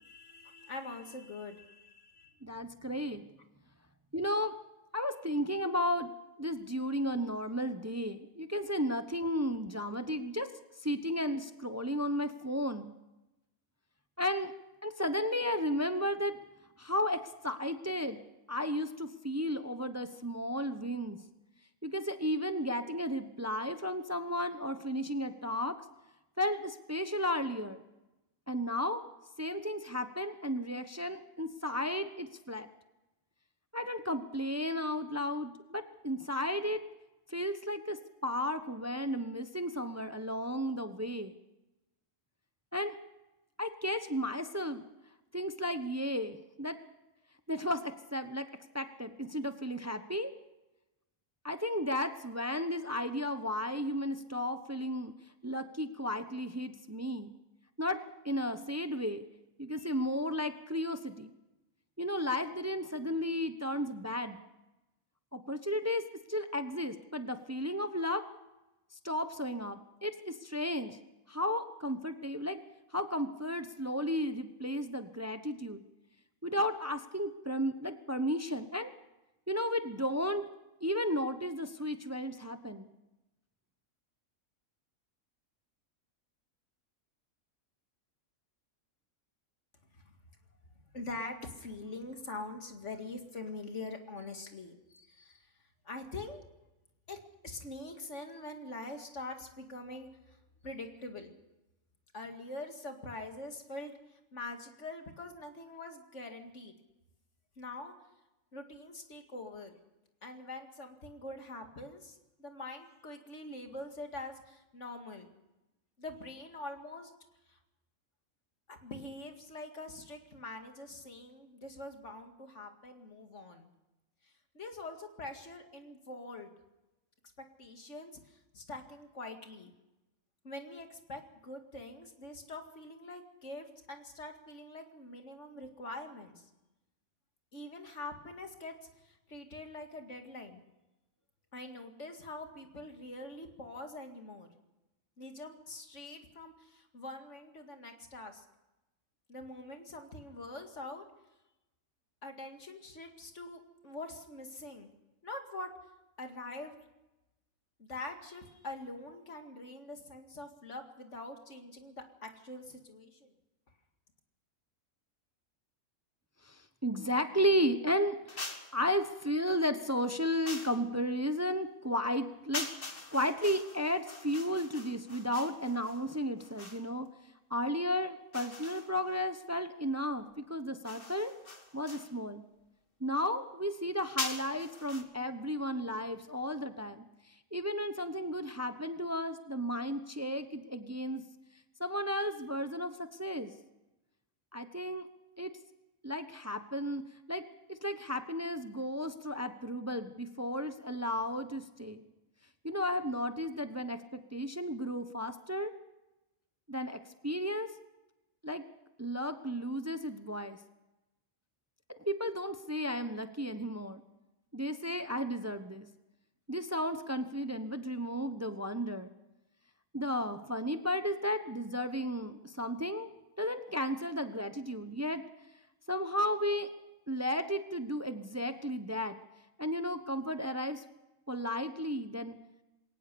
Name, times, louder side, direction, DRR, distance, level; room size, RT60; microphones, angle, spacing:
voice 1, 0.0-2.3 90.9-95.5 95.9-96.4 97.1-100.4 100.6-101.3 102.1-106.8 107.6-107.9 108.5-109.7 110.2-115.3 116.0-117.1 117.5-117.6 118.7-123.7 124.5-126.5 127.6-129.7 130.4-136.5 137.5-140.6 141.5-144.5 145.2-148.4 149.3-151.0 152.2-154.9 155.2-155.7 156.2-156.8 157.8-163.3, left 2 dB, 60° left, 5 dB, 2.4 m, -44 dB
voice 2, 2.4-3.2 4.1-4.5 4.9-6.1 6.4-10.5 10.8-12.9 14.2-14.5 14.8-16.4 16.8-18.2 18.5-21.2 21.8-25.8 26.4-27.8 28.5-29.0 29.4-32.7 33.7-36.8 37.3-41.4 42.7-43.0 43.6-44.9 45.3-46.8 47.5-48.5 48.7-50.3 51.4-55.1 55.4-57.3 57.8-59.2 59.6-61.3 62.0-64.4 65.3-66.0 66.3-68.2 69.0-71.0 71.3-72.6 72.9-75.8 76.4-78.9 79.5-80.5 80.8-82.9 166.4-177.1 177.5-181.3 181.7-182.4 183.0-187.1 187.5-191.2 191.8-193.5 194.5-195.1 195.4-195.5 196.0-197.4 197.7-202.0 202.6-205.7 206.7-207.7 208.4-208.6 209.0-210.6 211.9-214.0 214.5-215.9 216.5-219.1 219.9-223.1 223.4-225.2 225.9-226.7 227.1-229.2 229.6-230.8 231.3-232.4, equal, 15° right, 9 dB, 0.8 m, -34 dB
sound 1, 168.3-168.8 170.4-170.9 172.5-176.9 178.3-179.2 180.9-182.1 184.2-185.0, left 3 dB, 40° left, 2.0 m, -42 dB
21.5 x 18.5 x 6.9 m, 0.98 s
omnidirectional pair, 1.4 m